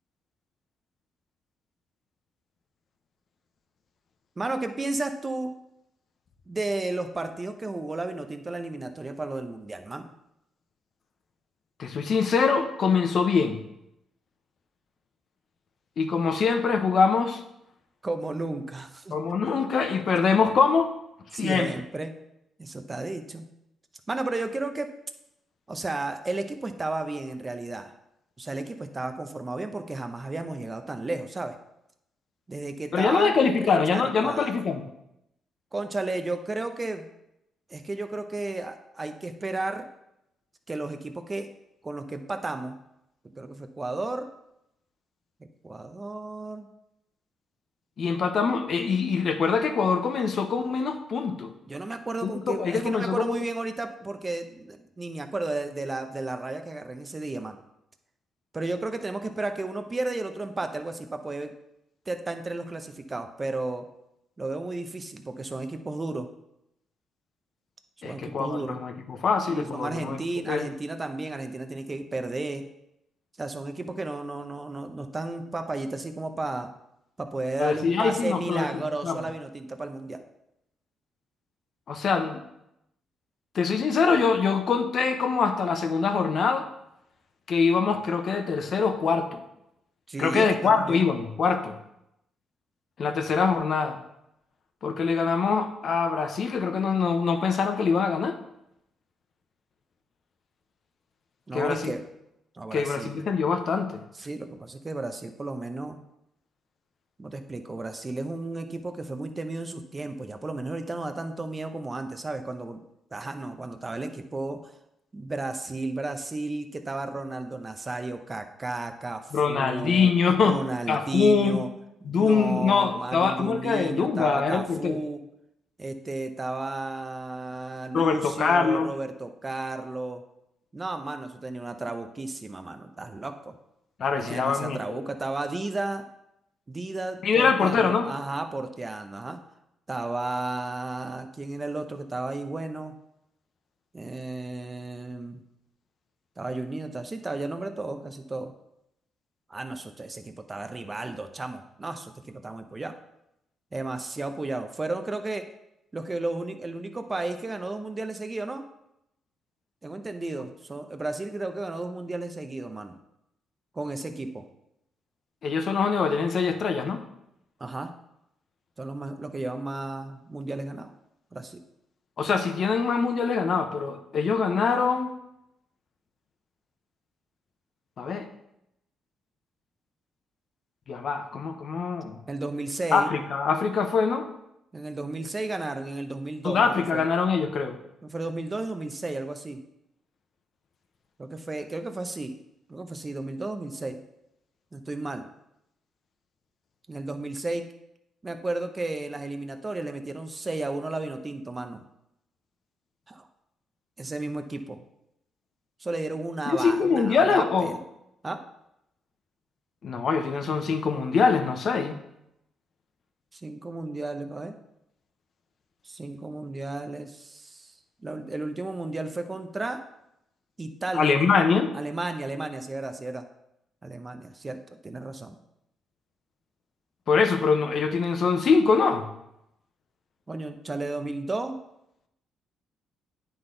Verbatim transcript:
Mano, ¿qué piensas tú de los partidos que jugó la Vinotinto en la eliminatoria para lo del Mundial, man? Te soy sincero, comenzó bien. Y como siempre, jugamos Como nunca. como nunca y perdemos como siempre. Siempre. Eso está dicho. Mano, pero yo quiero que, o sea, el equipo estaba bien en realidad. O sea, el equipo estaba conformado bien porque jamás habíamos llegado tan lejos, ¿sabes? Desde que Pero ya no estaba, descalificaron, ya no, ya no cónchale, calificamos. cónchale, yo creo que, es que yo creo que a- hay que esperar que los equipos que, con los que empatamos, yo creo que fue Ecuador, Ecuador, Y empatamos. eh, y, y recuerda que Ecuador comenzó con menos puntos. yo no me acuerdo con Único qué, país es que que no me comenzó acuerdo muy con. bien ahorita porque ni me acuerdo de, de la, de la raya que agarré en ese día, mano. Pero yo creo que tenemos que esperar que uno pierda y el otro empate, algo así, para poder te- estar entre los clasificados. Pero lo veo muy difícil porque son equipos duros. Son Es que equipos Ecuador no duros. es un equipo fácil. Son Ecuador no es un equipo Argentina, que. Argentina también. Argentina tiene que perder. O sea, son equipos que no, no, no, no, no están papayitas así como para poder Para darle un decir, ay, sí, pase nos milagroso a la clasificamos. Vinotinta para el Mundial. O sea, te soy sincero, yo, yo conté como hasta la segunda jornada que íbamos, creo que de tercero o cuarto. Creo que Sí, de yo cuarto también. íbamos, cuarto, en la tercera jornada. Porque le ganamos a Brasil, que creo que no, no, no pensaron que le iban a ganar. Que No, y Brasil, que. No, que Brasil Brasil. descendió bastante. Sí, lo que pasa es que Brasil, por lo menos. ¿Cómo te explico? Brasil es un equipo que fue muy temido en sus tiempos. Ya por lo menos ahorita no da tanto miedo como antes, ¿sabes? Cuando, ah, no, cuando estaba el equipo Brasil, Brasil, que estaba Ronaldo Nazario, Kaká, Cafú, Ronaldinho, Cafú, Ronaldinho. Dun, No, no, mano, estaba, ¿cómo es que Juninho, Dunga estaba era el portero. Cafú, este, estaba Roberto Lucio, Carlos. Roberto Carlos. No, mano, eso tenía una trabuquísima, mano. Estás loco. Claro, y si En esa daban. trabuca estaba Dida, Dida Y era el portero, porteando, ¿no? ajá, porteando, ajá. Estaba, ¿quién era el otro que estaba ahí bueno? Eh, estaba Juninho, estaba, sí, estaba ya nombre todo, casi todo. Ah, no, eso- ese equipo estaba Rivaldo, chamo. No, eso- este equipo estaba muy pullado. Demasiado pullado. Fueron, creo que, los que los uni- el único país que ganó dos mundiales seguidos, ¿no? Tengo entendido. Son- Brasil creo que ganó dos mundiales seguidos, mano. Con ese equipo. Ellos son los únicos que tienen seis estrellas, ¿no? Ajá. Son los, más- los que llevan más mundiales ganados. Brasil. O sea, si tienen más mundiales ganados, pero ellos ganaron. A ver, ya va, ¿cómo, cómo? En el dos mil seis. África, África fue, ¿no? En el dos mil seis ganaron. En el dos mil dos creo que Sudáfrica fue. ganaron ellos, creo. Fue dos mil dos y dos mil seis, algo así. Creo que fue, creo que fue así. Creo que fue así, dos mil dos, dos mil seis. No estoy mal. En el dos mil seis me acuerdo que las eliminatorias le metieron seis a uno a la Vinotinto, mano. Ese mismo equipo. Eso le dieron una ¿Tienen cinco vaina, mundiales una pela. o...? ¿Ah? No, ellos tienen son cinco mundiales, no seis. Cinco mundiales, a ver. Cinco mundiales. La ul- el último mundial fue contra Italia. Alemania. Alemania, Alemania, sí, verdad, sí, verdad. Alemania, cierto, tienes razón. Por eso, pero no- ellos tienen son cinco, ¿no? Coño, chale dos mil dos,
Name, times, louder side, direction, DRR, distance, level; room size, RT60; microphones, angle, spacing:
voice 1, 4.4-5.5 6.5-10.1 18.0-19.1 21.3-22.1 22.6-23.4 24.1-24.9 25.7-27.9 28.4-31.5 32.5-34.6 35.7-37.1 37.7-39.9 40.7-41.5 41.8-42.8 43.4-44.3 45.4-46.7 51.7-57.6 58.5-61.5 62.1-63.9 64.4-66.3 68.0-68.8 69.5-72.7 73.4-76.7 77.2-80.2 90.1-91.1 101.5-102.0 102.5-103.2 104.2-106.0 107.2-112.8 113.1-114.7 115.1-120.1 120.4-121.7 122.0-125.2 125.8-130.2 130.7-133.5 134.2-136.1 136.7-139.4 139.9-142.9 143.9-145.4 146.4-148.5 149.5-152.9 153.7-155.5 155.9-158.6 159.8-163.0 163.7-164.5 167.6-167.9 168.8-170.9 171.3-171.6 182.3-183.1 184.7-187.0 188.0-189.6 191.2-192.3 192.7-194.0 194.7-195.3 196.9-197.7 198.2-201.8 203.1-203.3 204.0-204.8 205.8-207.8 208.2-208.4 213.3-214.5 215.8-217.7 218.0-219.8 220.6-221.3 221.7-223.2 223.8-225.4 230.3-231.6, right 2 dB, 25° right, 7 dB, 0.8 m, -33 dB
voice 2, 11.8-13.6 16.0-17.4 19.1-20.9 21.3-21.7 32.9-34.9 48.0-51.5 52.2-53.4 68.0-70.2 70.5-70.7 77.6-79.3 81.9-82.4 83.5-86.7 87.5-89.4 90.2-91.8 93.0-94.0 94.8-98.3 101.5-101.9 102.7-104.0 119.3-120.6 120.9-121.6 122.0-125.0 127.9-128.9 134.0-135.0 137.2-138.1 165.4-167.0 172.2-175.1 178.0-178.3 180.9-182.2 182.9-184.3 186.4-187.8 206.5-207.8 209.8-212.0 220.9-221.7 227.1-229.1, left 5 dB, 55° left, 7 dB, 0.8 m, -24 dB
9.4 x 4.0 x 3.9 m, 0.82 s
cardioid pair, 90°, 0 cm